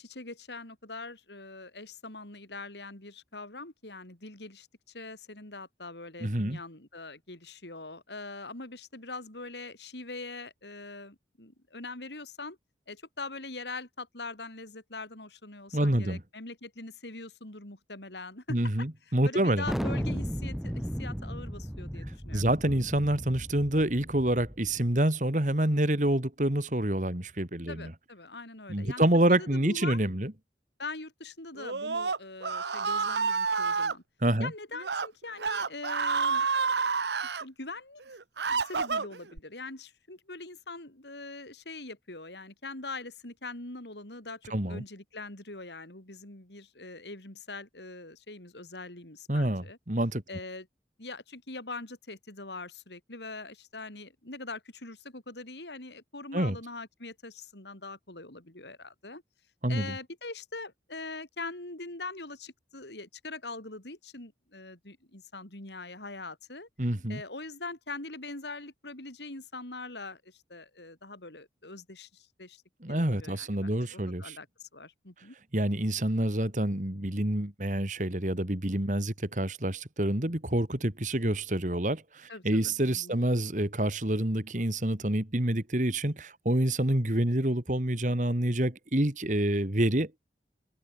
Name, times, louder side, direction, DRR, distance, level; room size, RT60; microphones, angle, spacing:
voice 1, 0.0-12.6 12.9-22.5 27.7-29.0 29.3-30.0 30.8-34.0 34.4-36.5 37.2-38.0 38.5-49.8 50.3-50.7 51.0-59.2 59.7-66.7 67.1-72.6 72.9-75.3 82.3-83.2, left 3 dB, 80° left, 5.0 m, -42 dB
voice 2, 6.2-6.6 15.7-16.2 18.5-19.6 22.3-27.9 28.7-30.3 34.2-34.5 44.5-44.8 49.3-50.2 56.3-56.6 59.6-59.9 66.8-67.2 72.8-74.4 75.5-90.2, right 1 dB, 45° right, 2.2 m, -27 dB
Thunder, 19.7-24.8, equal, ahead, 1.2 m, -35 dB
Screaming, 31.6-33.9 34.7-35.1 35.4-37.4 38.0-39.4, right 5 dB, 80° right, 1.1 m, -29 dB
open air
head